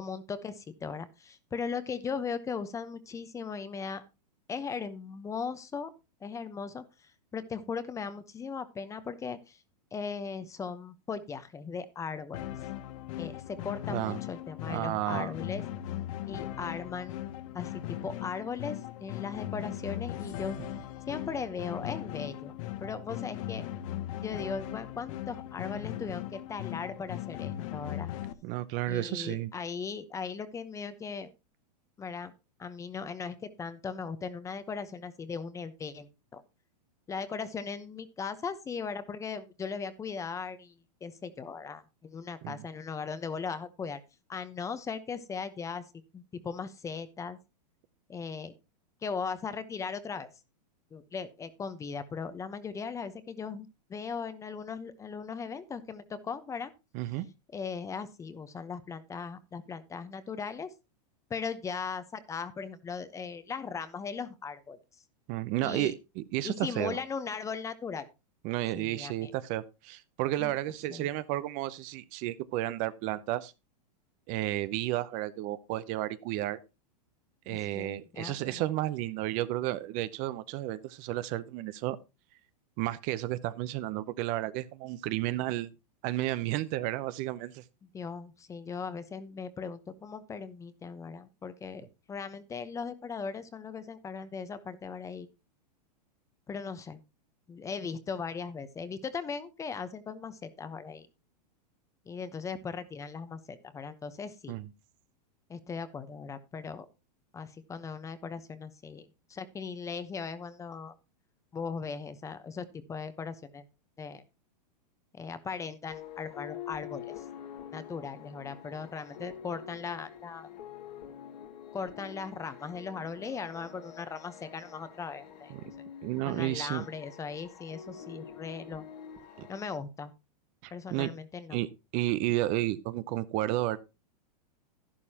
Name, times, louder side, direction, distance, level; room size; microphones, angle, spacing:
voice 1, 0.0-4.0 4.5-5.9 6.2-9.6 9.9-12.4 13.2-15.6 16.3-17.2 17.5-20.6 21.1-22.5 22.8-23.7 24.1-28.1 28.9-31.3 32.0-32.3 32.6-36.4 37.1-40.8 41.0-44.0 44.3-45.8 46.1-47.4 48.1-48.5 49.0-50.3 50.9-56.7 57.5-60.7 61.3-64.8 65.6-65.9 66.4-68.1 68.7-69.3 70.4-70.5 70.9-71.1 77.5-78.7 87.9-95.3 96.5-97.0 97.5-101.1 102.1-104.6 105.5-106.9 107.3-110.9 111.5-113.6 114.0-114.2 115.1-117.2 117.7-120.5 121.7-125.5 126.3-128.8 129.5-130.1 130.7-131.6, left 5 dB, 15° left, 0.9 m, -38 dB
sound 1, 12.3-28.3, left 13 dB, 50° left, 1.0 m, -38 dB
voice 2, 13.9-14.2 14.7-15.3 20.6-20.7 28.4-29.5 42.4-42.6 56.9-57.3 65.3-67.0 68.4-73.5 74.3-76.6 77.5-82.0 82.8-85.7 86.0-87.6 104.5-104.7 125.5-125.6 126.0-126.8 129.4-129.5 130.6-131.1 131.5-131.7 131.9-133.8, right 15 dB, 35° right, 0.7 m, -32 dB
sound 2, 115.9-129.6, left 10 dB, 75° left, 2.3 m, -46 dB
11.5 x 11.0 x 2.9 m
hypercardioid pair, 140°, 21 cm